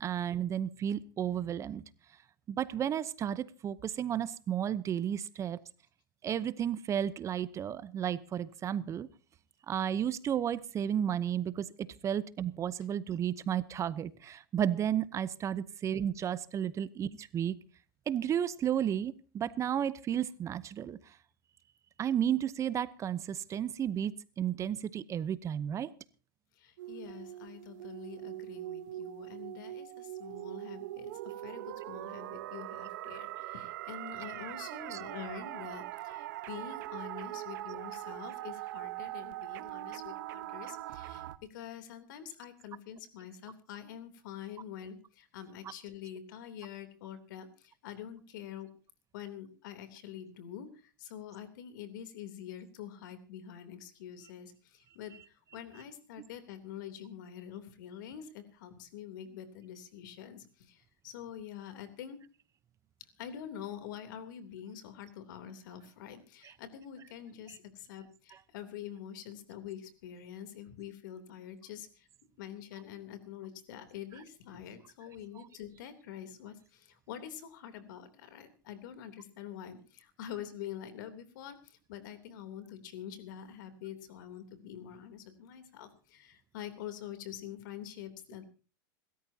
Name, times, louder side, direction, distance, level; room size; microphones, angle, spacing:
voice 1, 0.0-1.8 2.5-5.6 6.2-9.1 9.7-17.6 18.1-21.0 22.0-25.9 34.9-35.0, right 9 dB, 30° right, 0.8 m, -33 dB
voice 2, 26.6-48.7 49.1-62.2 63.2-72.1 72.4-88.5, left 9 dB, 75° left, 3.2 m, -46 dB
sound 1, 26.8-41.4, right 15 dB, 70° right, 1.1 m, -42 dB
27.0 x 13.5 x 2.8 m
supercardioid pair, 120°, 11 cm